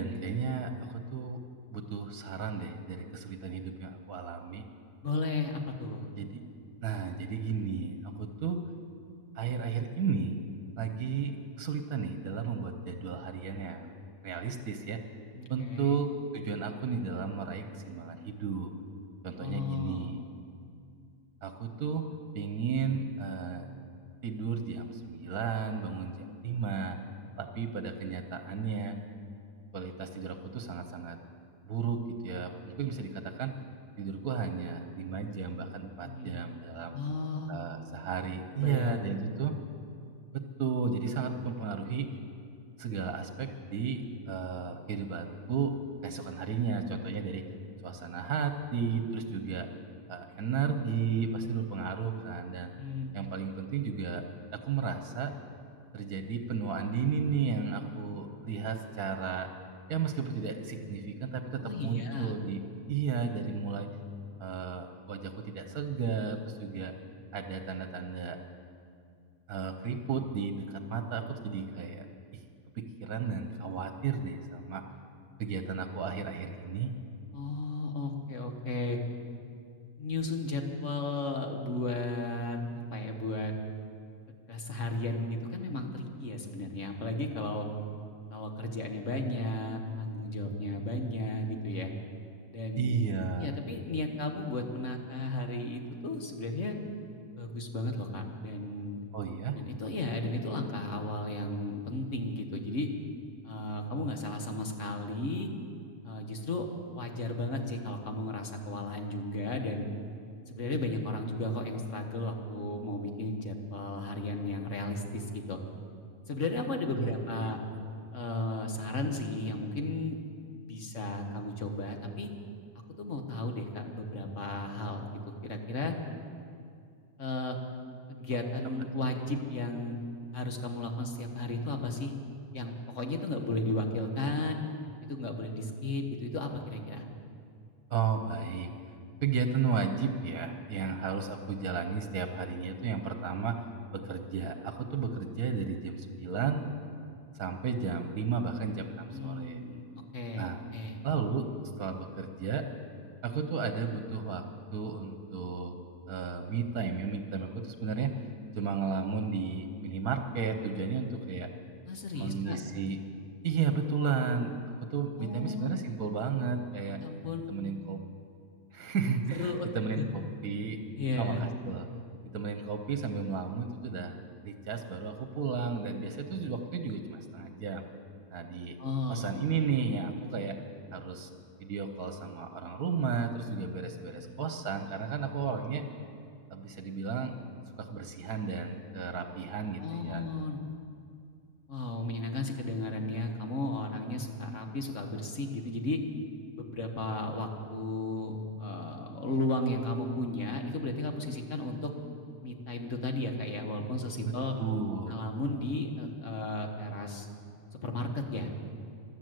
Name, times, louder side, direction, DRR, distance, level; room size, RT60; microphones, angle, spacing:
voice 1, 0.0-1.4 1.7-4.6 6.2-6.4 6.8-7.9 8.2-8.6 9.3-10.4 10.8-11.3 11.6-13.9 14.2-15.0 15.5-18.7 19.2-20.2 21.4-22.1 22.3-23.7 24.2-27.0 27.4-29.0 29.7-31.2 31.6-33.5 34.0-36.9 37.5-39.6 40.3-42.1 42.8-45.7 46.0-47.4 47.8-49.7 50.1-52.7 53.1-54.2 54.5-55.3 55.9-59.5 59.9-62.6 62.9-63.9 64.4-66.9 67.3-68.4 69.5-72.0 72.7-74.8 75.4-76.9 92.8-93.6 99.1-99.6 117.0-117.5 137.9-138.7 139.2-143.6 143.9-146.7 147.4-149.6 150.3-150.6 151.0-151.5 151.8-152.6 153.2-154.4 154.7-155.7 156.1-158.2 158.5-161.5 162.1-163.0 163.4-164.5 164.8-167.0 167.5-168.0 168.7-170.8 171.2-171.9 172.3-174.2 174.4-177.8 178.3-178.8 179.1-180.6 180.9-181.3 181.6-185.8 186.5-187.3 187.8-190.2 204.2-205.2, right 6 dB, 65° right, 7 dB, 1.4 m, -33 dB
voice 2, 5.0-6.1 15.3-16.0 19.4-20.2 36.0-36.4 36.9-37.5 38.5-39.0 52.8-53.1 61.6-62.3 77.3-79.0 80.0-83.5 84.5-87.7 88.3-91.9 92.5-93.1 93.4-96.8 97.4-99.0 99.5-102.9 103.4-105.5 106.0-106.7 106.9-109.9 110.5-115.6 116.3-117.6 118.1-120.2 120.6-122.3 123.0-125.1 125.4-126.0 127.2-127.6 128.1-130.0 130.3-132.2 132.5-134.6 135.1-137.1 149.1-151.0 161.8-162.6 165.2-165.7 167.0-167.6 169.3-169.7 170.0-170.1 171.0-171.5 178.8-179.5 184.2-184.5 189.8-190.6 191.7-196.0 196.6-201.9 202.4-204.6 205.1-207.3 207.7-208.5, left 2 dB, 50° left, 4 dB, 1.6 m, -34 dB
14.0 x 12.5 x 7.8 m, 2.3 s
omnidirectional pair, 1.7 m